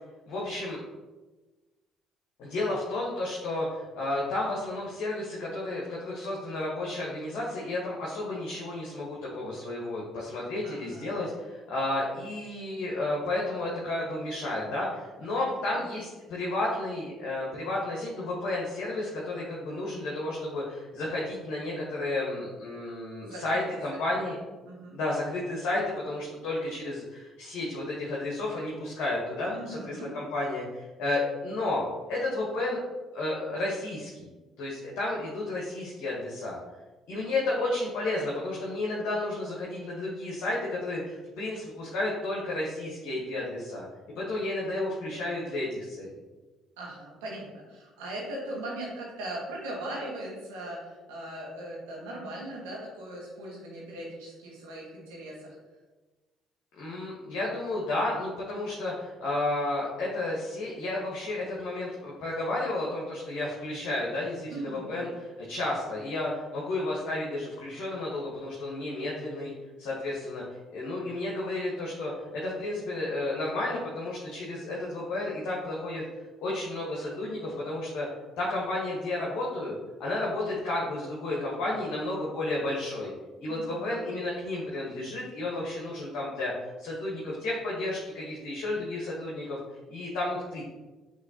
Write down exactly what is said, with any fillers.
В общем, дело в том, то что, а, там в основном сервисы, которые в которых создана рабочая организация, и я там особо ничего не смогу такого своего посмотреть или сделать. А, и, э, поэтому это как бы мешает, да. Но там есть приватный, э, приватная сеть, ну, VPN-сервис, который как бы нужен для того, чтобы заходить на некоторые, м, сайты Закрытые сайты. компаний. Мгм. Да, закрытые сайты, потому что только через сеть вот этих адресов они пускают туда, Мгм, соответственно, мгм. компания. Э, но этот VPN, э, российский, то есть там идут российские адреса. И мне это очень полезно, потому что мне иногда нужно заходить на другие сайты, которые, в принципе, пускают только российские ай пи-адреса. И поэтому я иногда его включаю для этих целей. Ага, понятно. А этот момент как-то проговаривается, а, это нормально, да, такое использование периодически в своих интересах? М, я думаю, да. Ну, потому что, а, эта се я вообще этот момент, э, проговаривал о том, то что я включаю, да, действительно Мгм, VPN, мгм. э, часто. И я могу его оставить даже включенным надолго, потому что он не медленный, соответственно. Э, ну, и мне говорили то, что это, в принципе, э, нормально, потому что через этот VPN и так проходит очень много сотрудников, потому что та компания, где я работаю, она работает как бы с другой компанией, намного более большой. И вот Мгм, VPN мгм. именно к ним принадлежит, и он вообще нужен там для сотрудников техподдержки, каких-то еще других сотрудников, и там их ты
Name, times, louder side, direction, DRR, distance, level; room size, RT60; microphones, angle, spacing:
voice 1, 0.3-0.8 2.4-24.4 24.9-32.8 33.1-34.3 34.6-36.6 37.1-46.1 56.8-65.1 65.5-69.5 69.8-70.4 70.7-76.0 76.4-78.1 78.4-83.1 83.4-86.5 86.8-89.6 89.9-90.6, left 2 dB, 65° left, -5 dB, 1.0 m, -32 dB
voice 2, 10.6-11.1 15.3-15.8 23.2-24.3 24.6-25.0 29.5-30.1 46.8-55.6 64.5-65.1 83.5-84.0, right 1 dB, 80° right, -3 dB, 1.4 m, -39 dB
6.3 x 3.1 x 2.8 m, 1.2 s
hypercardioid pair, 55°, 0 cm